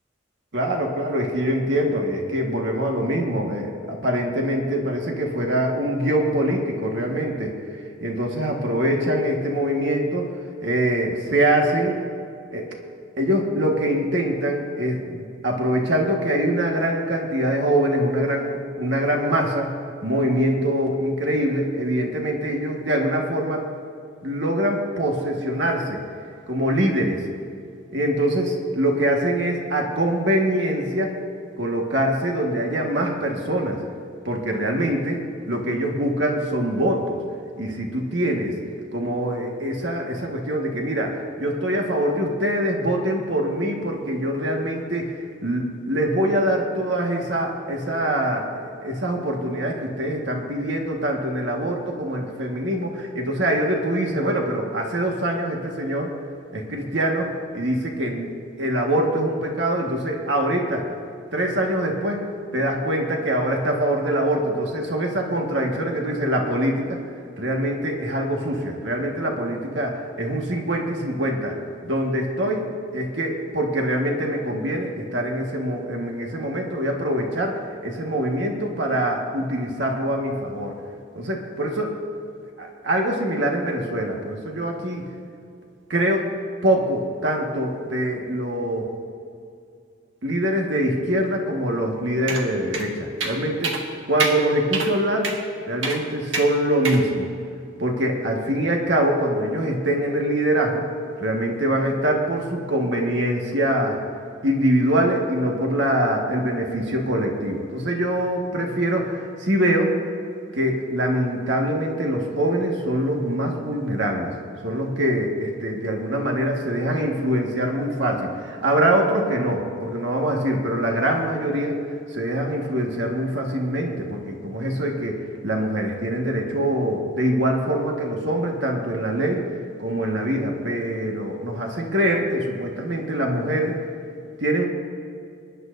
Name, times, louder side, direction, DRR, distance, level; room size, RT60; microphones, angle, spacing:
voice 1, 0.5-7.5 8.0-10.3 10.6-12.0 12.5-12.7 13.2-19.7 20.0-23.7 24.2-26.0 26.5-27.2 27.9-31.1 31.6-33.8 34.2-37.2 37.6-38.5 38.9-56.1 56.5-57.3 57.5-58.3 58.6-60.8 61.3-62.2 62.5-67.0 67.4-71.5 71.8-72.7 72.9-80.7 81.1-82.0 82.6-85.1 85.9-86.2 86.6-88.9 90.2-93.8 94.1-95.3 95.7-97.3 97.8-100.9 101.2-104.0 104.4-109.9 110.5-114.3 114.6-121.8 122.1-125.1 125.4-129.4 129.8-133.8 134.4-134.6, right 1 dB, 70° right, 0 dB, 1.7 m, -24 dB
sound 1, 92.3-92.4 92.7-92.8 93.2-93.4 93.6-93.8 94.2-94.4 94.7-94.9 95.2-95.4 95.8-96.0 96.3-96.5 96.8-97.0, right 3 dB, 90° right, 1.6 m, -26 dB
24.0 x 11.0 x 2.7 m, 2.4 s
head